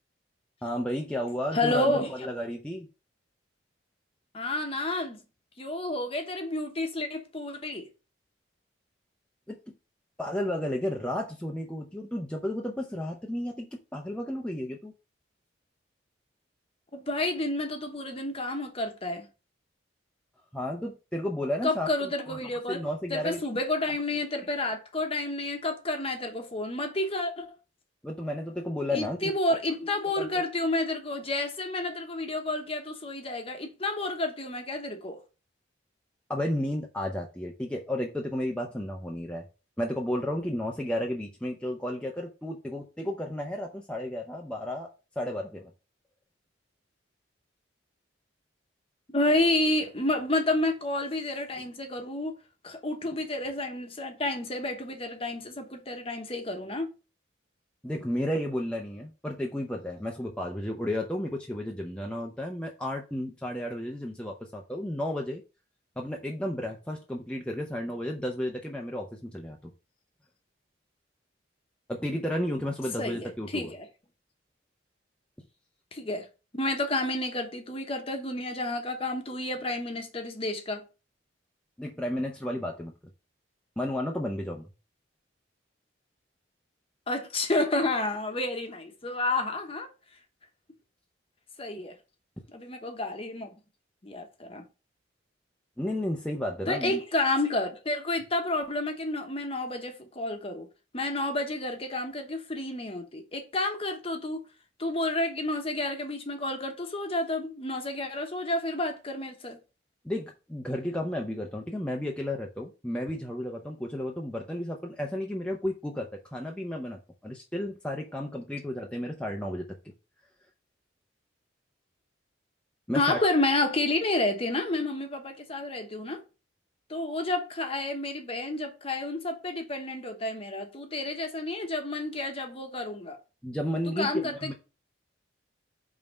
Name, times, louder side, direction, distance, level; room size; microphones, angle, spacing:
voice 1, 0.6-2.9 9.5-9.6 10.2-14.9 20.5-21.9 22.3-23.4 28.0-29.3 30.2-30.3 36.3-39.4 39.8-44.9 45.2-45.7 57.8-65.4 66.0-69.7 71.9-73.7 81.8-82.9 83.8-84.7 95.8-97.0 110.0-119.7 122.9-123.2 133.4-134.5, left 1 dB, 5° left, 0.6 m, -32 dB
voice 2, 1.5-2.1 4.3-5.2 5.6-7.8 16.9-19.3 21.6-22.8 23.1-27.5 28.9-35.2 49.1-52.4 52.6-56.9 73.0-73.9 75.9-76.3 76.5-80.8 87.1-89.9 91.6-91.9 92.5-93.5 94.0-94.6 96.7-100.7 100.9-104.4 104.8-109.6 122.9-126.2 126.9-133.2 134.0-134.5, left 2 dB, 30° left, 1.0 m, -30 dB
5.4 x 3.6 x 5.3 m
head